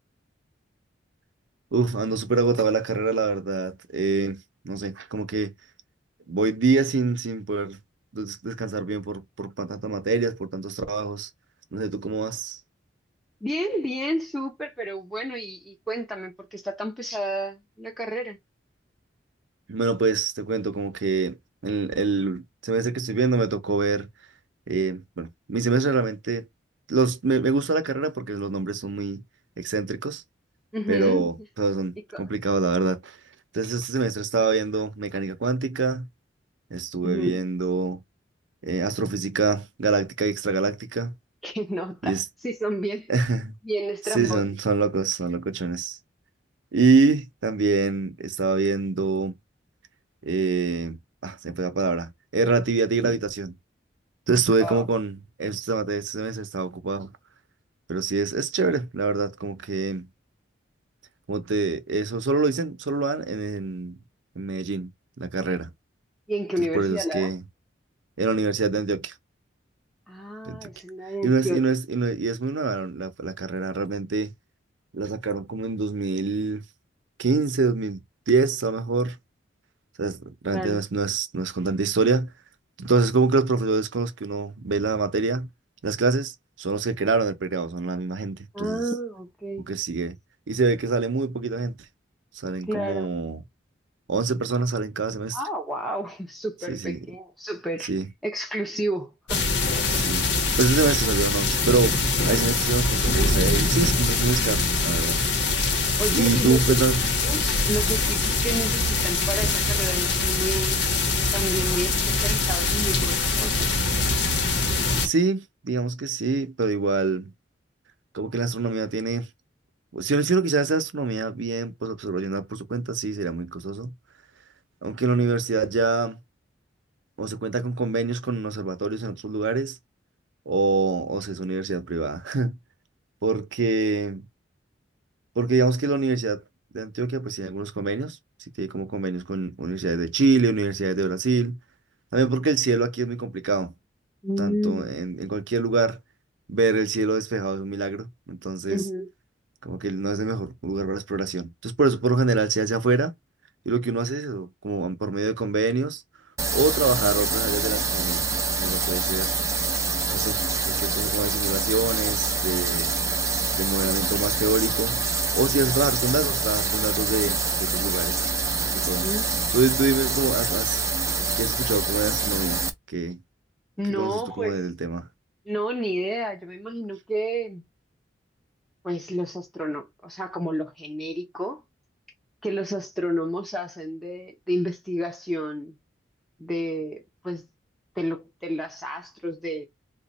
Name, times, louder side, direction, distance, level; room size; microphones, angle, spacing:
voice 1, 1.7-5.5 6.3-7.8 8.1-11.3 11.7-12.6 19.7-21.4 21.6-24.1 24.7-26.4 26.9-29.2 29.6-30.2 30.9-33.2 33.5-36.1 36.7-38.0 38.6-41.1 42.0-42.3 43.1-43.5 44.1-46.0 46.7-49.4 50.3-53.5 54.3-57.1 57.9-60.1 61.3-64.0 64.4-64.9 65.2-65.7 66.6-67.4 68.2-69.1 70.5-70.7 71.2-74.3 74.9-76.6 77.2-79.2 80.0-82.3 82.8-85.5 85.8-86.3 86.6-88.8 89.6-90.2 90.5-91.7 92.3-93.4 94.1-95.4 96.7-97.0 97.9-98.1 99.9-100.3 100.6-105.2 106.1-107.0 115.0-117.3 118.1-119.3 119.9-123.9 124.8-126.2 127.2-129.8 130.5-132.6 133.2-134.3 135.4-136.4 136.7-138.2 138.6-141.6 142.1-143.7 144.4-146.0 146.5-148.8 149.6-153.1 153.7-156.0 156.5-158.3 158.6-159.4 160.1-160.4 160.6-162.9 163.5-165.0 165.3-168.3 168.6-169.1 169.5-170.8 171.4-172.6 172.9-173.2 173.9-175.1, right 4 dB, 90° right, 0.6 m, -25 dB
voice 2, 13.4-18.4 30.7-31.3 32.1-32.2 37.0-37.4 41.4-42.2 42.4-43.1 43.6-44.4 54.6-54.8 66.3-67.3 70.1-71.6 80.5-80.8 88.5-89.7 92.7-93.1 95.3-97.9 98.2-99.5 99.9-100.1 106.0-106.8 107.2-110.8 111.3-113.9 144.2-144.9 148.7-149.1 169.0-169.3 173.8-174.6 175.5-177.6 178.8-181.6 182.4-185.8 186.4-187.5 188.0-189.7, right 1 dB, ahead, 0.8 m, -30 dB
sound 1, 99.3-115.1, left 3 dB, 65° left, 1.2 m, -23 dB
sound 2, 156.4-172.7, right 4 dB, 15° right, 0.4 m, -25 dB
2.9 x 2.2 x 4.0 m
head